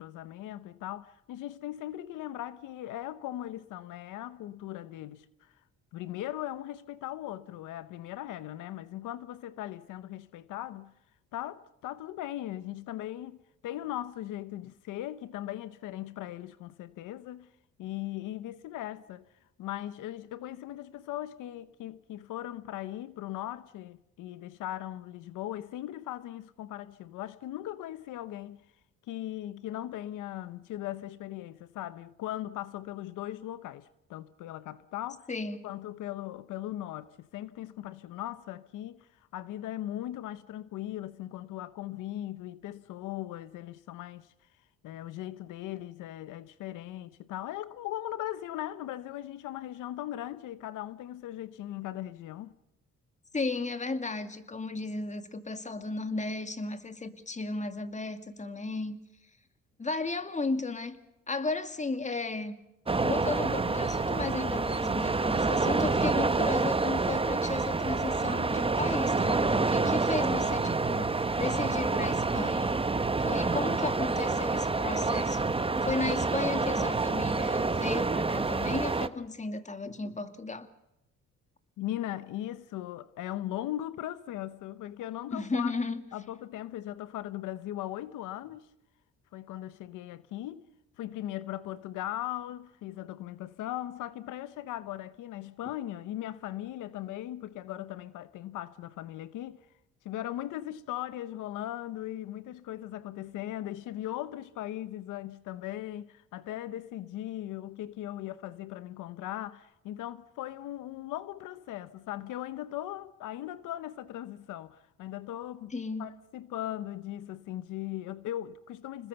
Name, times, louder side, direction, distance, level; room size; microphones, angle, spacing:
voice 1, 0.0-5.5 5.9-10.9 11.3-13.4 13.6-17.5 17.8-19.3 19.6-28.6 29.1-35.3 35.6-44.3 44.8-52.5 81.8-85.8 86.1-88.7 89.3-90.7 91.0-99.6 100.0-115.7 116.0-119.1, left 13 dB, 90° left, 0.9 m, -39 dB
voice 2, 35.3-35.6 53.3-59.0 59.8-61.0 61.3-62.5 63.0-72.7 73.2-80.7 85.3-86.0 115.7-116.1, left 3 dB, 25° left, 2.2 m, -34 dB
sound 1, 62.9-79.1, right 3 dB, 20° right, 1.1 m, -28 dB
27.0 x 20.0 x 6.9 m
cardioid pair, 90°, 30 cm